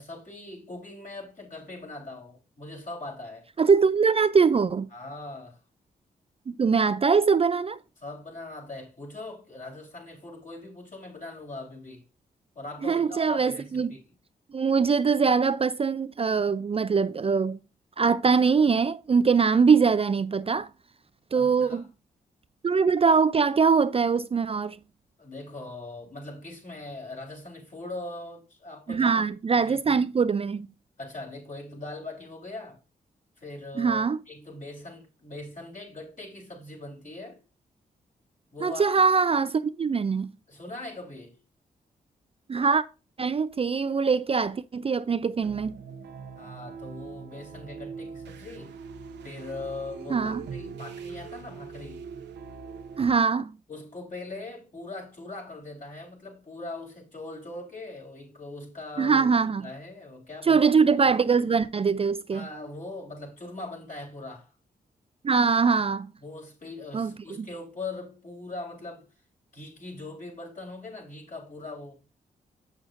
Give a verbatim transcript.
सभी कुकिंग मैं अपने घर पे ही बनाता हूँ, मुझे सब आता है। अच्छा, तुम बनाते हो? हाँ। तुम्हें आता है सब बनाना? सब बनाना आता है, पूछो। राजस्थानी फूड कोई भी पूछो, मैं बना लूंगा अभी भी। और आपको अच्छा, बताऊँ अभी वैसे मु- रेसिपी? मुझे तो ज्यादा पसंद अ, मतलब अ, आता नहीं है, उनके नाम भी ज्यादा नहीं पता। तो अच्छा। तुम्हें बताओ क्या क्या होता है उसमें और। देखो, मतलब किस में, राजस्थानी फूड आपको हाँ, जानना है कि? राजस्थानी फूड में। अच्छा देखो, एक तो दाल बाटी हो गया। फिर हाँ। एक तो बेसन बेसन के गट्टे की सब्जी बनती है, वो अच्छा, आप हाँ हाँ हाँ, सुनी है मैंने। सुना है कभी? हाँ, फ्रेंड थी, वो लेके आती थी अपने टिफिन में। हाँ, तो वो बेसन के गट्टे की सब्जी। फिर अ, वो हाँ भाखरी भाखरी आता ना, भाखरी। हाँ उसको पहले पूरा चूरा कर देता है, मतलब पूरा उसे चोल चोल के, वो एक उसका हाँ वो हाँ हाँ, बनता है, वो क्या छोटे बोलते छोटे हैं? पार्टिकल्स बना देते उसके। हाँ, वो मतलब चूरमा बनता है पूरा। हाँ हाँ। वो स्पीड ओके। उसके ऊपर पूरा, मतलब घी की जो भी बर्तन होंगे ना, घी का पूरा वो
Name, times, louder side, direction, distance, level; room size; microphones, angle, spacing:
voice 1, 0.0-3.5 4.9-5.6 8.0-12.1 12.5-14.1 21.3-21.9 25.2-30.0 31.0-32.8 33.4-37.4 38.5-38.8 40.5-41.4 46.4-48.8 49.2-52.1 53.7-59.3 59.6-60.7 62.3-64.5 66.2-69.1 69.5-71.9, left 2 dB, 50° left, 3.6 m, -41 dB
voice 2, 3.6-4.9 6.5-7.8 12.8-13.9 14.5-17.6 18.0-20.7 21.3-21.8 22.6-24.8 28.9-30.7 33.8-34.2 38.6-40.3 42.5-42.8 43.2-45.7 50.1-50.4 53.0-53.5 59.0-59.6 60.5-62.5 65.2-66.1 66.9-67.1, right 5 dB, 35° right, 0.4 m, -22 dB
sound 1, 45.4-53.1, right 5 dB, 85° right, 0.7 m, -42 dB
7.3 x 6.3 x 2.5 m
supercardioid pair, 45°, 18 cm